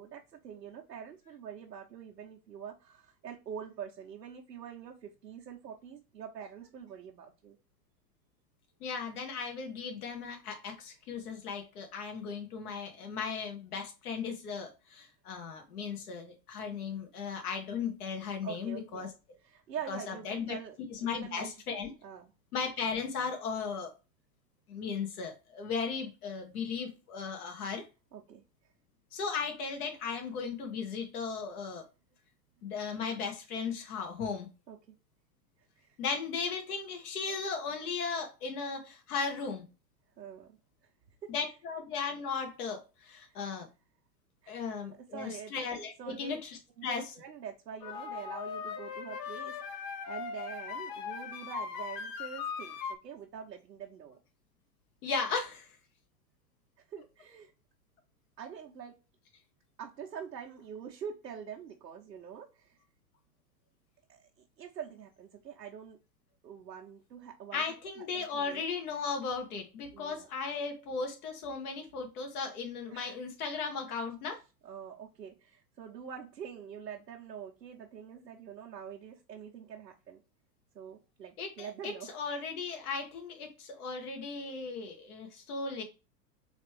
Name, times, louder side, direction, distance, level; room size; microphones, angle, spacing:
voice 1, 0.0-7.6 18.4-19.1 19.4-20.8 21.0-21.5 22.0-22.3 28.1-28.4 34.7-34.8 40.2-40.6 41.2-41.3 44.4-44.6 45.1-45.5 46.0-46.3 46.8-54.2 56.9-57.5 58.4-58.9 59.8-62.7 64.1-64.2 64.6-66.0 66.4-67.6 68.1-68.7 69.9-70.3 72.9-73.2 74.6-80.2 80.7-82.1, right 8 dB, 80° right, 1.0 m, -45 dB
voice 2, 8.8-19.1 19.9-20.6 20.9-21.9 22.5-23.9 24.7-27.8 29.1-31.8 32.6-34.5 36.0-39.6 41.3-43.7 44.5-47.1 55.0-55.7 67.5-74.4 81.4-85.8, left 5 dB, 60° left, 1.6 m, -36 dB
sound 1, 47.8-53.0, left 6 dB, 35° left, 0.6 m, -39 dB
4.1 x 3.3 x 3.1 m
figure-of-eight pair, 95°, 49 cm